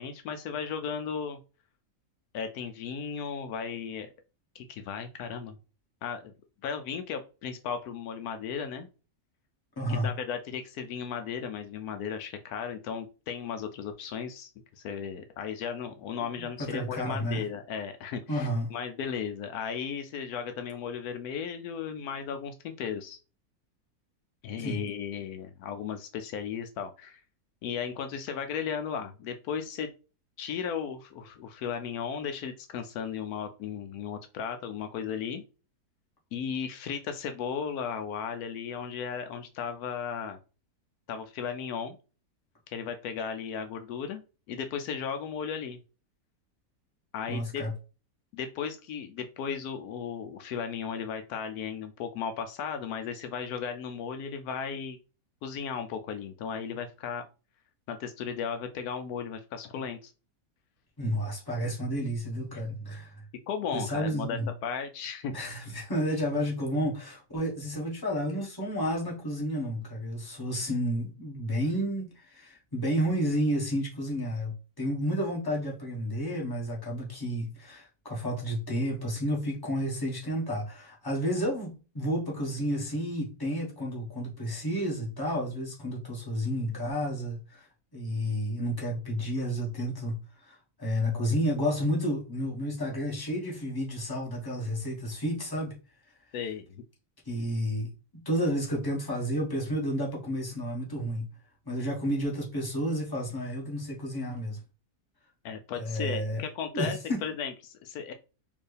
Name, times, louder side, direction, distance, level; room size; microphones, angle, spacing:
voice 1, 0.0-1.4 2.3-4.1 4.5-5.6 6.0-6.3 6.6-8.9 9.9-14.5 14.8-23.2 24.4-27.2 27.6-29.9 30.4-35.4 36.3-40.4 41.1-42.0 42.7-44.2 44.5-45.8 47.1-47.6 48.3-55.0 55.4-57.2 57.9-60.1 63.5-65.3 96.3-96.8 105.4-108.1, left 7 dB, 80° left, 1.1 m, -35 dB
voice 2, 9.8-10.1 16.6-17.4 18.3-18.7 24.5-24.8 47.3-47.7 61.0-63.2 63.7-64.5 65.3-87.7 87.9-95.8 97.2-101.2 101.6-104.6 105.8-106.4 106.7-107.2, equal, 15° left, 1.3 m, -31 dB
4.3 x 3.0 x 3.3 m
omnidirectional pair, 1.6 m